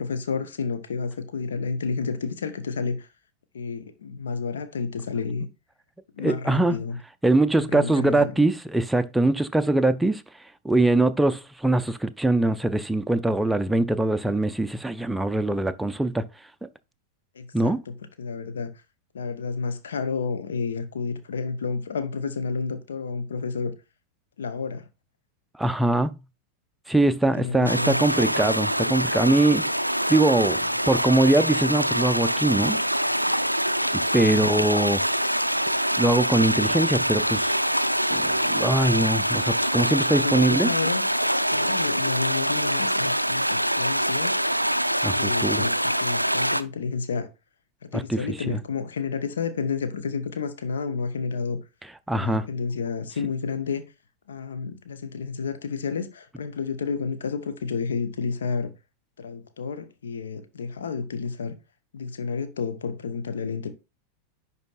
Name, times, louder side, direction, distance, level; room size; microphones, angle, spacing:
voice 1, 0.0-3.1 3.5-5.5 6.1-7.0 7.7-8.3 17.3-18.7 19.1-23.7 24.4-24.9 27.4-28.0 34.1-34.5 39.7-41.0 41.5-44.4 45.1-47.3 47.8-51.6 52.1-53.8 54.3-58.7 59.2-61.5 61.9-63.7, left 5 dB, 65° left, 0.7 m, -30 dB
voice 2, 6.2-6.8 7.2-10.2 10.6-16.2 16.6-16.7 17.5-17.8 25.6-26.1 26.9-29.7 30.1-30.6 30.9-32.8 33.9-35.0 36.0-37.5 38.1-40.7 45.0-45.6 47.9-48.2 48.5-48.6 52.1-52.5, right 2 dB, 5° right, 0.4 m, -22 dB
sound 1, 27.6-46.6, equal, 90° right, 0.3 m, -24 dB
10.5 x 4.0 x 2.3 m
figure-of-eight pair, 90°, 0 cm